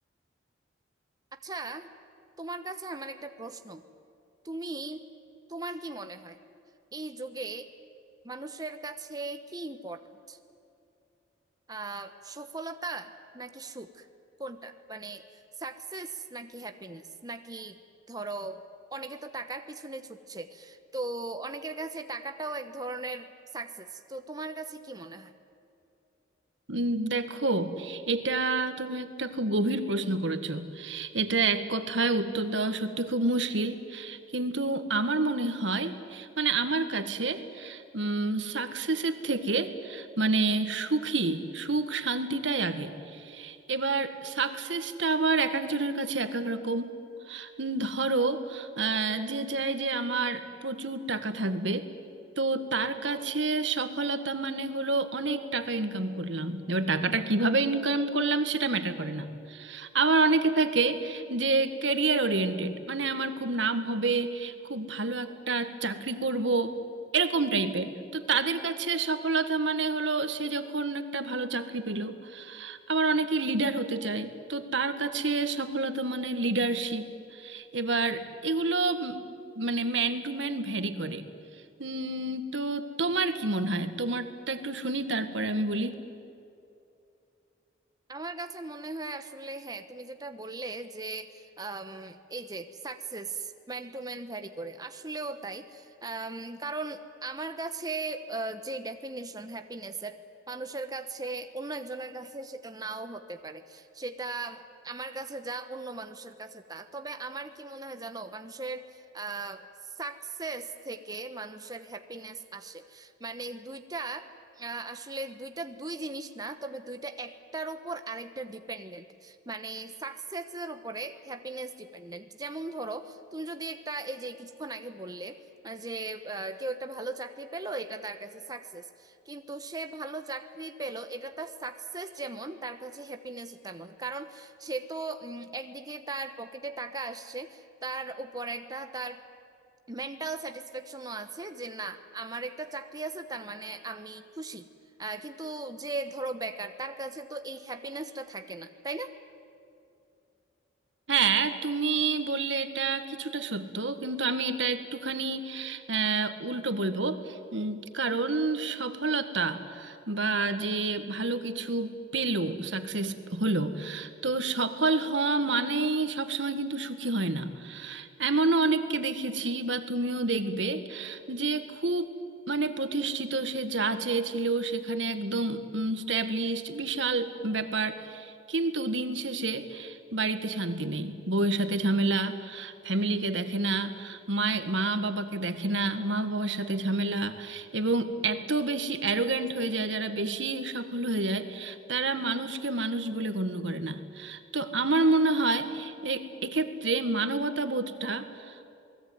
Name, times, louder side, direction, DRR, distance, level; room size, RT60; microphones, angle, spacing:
voice 1, 1.4-1.9 2.4-3.8 4.4-5.0 5.5-6.4 6.9-7.7 8.2-10.4 11.7-14.1 14.4-15.2 15.6-17.8 18.1-18.6 18.9-23.3 23.5-25.3 88.1-100.2 100.5-109.6 110.0-114.3 114.5-139.2 139.9-144.7 145.0-149.1, right 3 dB, 20° right, 8 dB, 1.0 m, -38 dB
voice 2, 26.7-46.9 47.3-51.9 52.4-66.7 67.1-79.2 79.6-81.3 81.8-85.9 151.1-172.2 172.5-198.6, right 3 dB, 85° right, 10 dB, 1.7 m, -29 dB
28.5 x 19.5 x 9.4 m, 2.7 s
head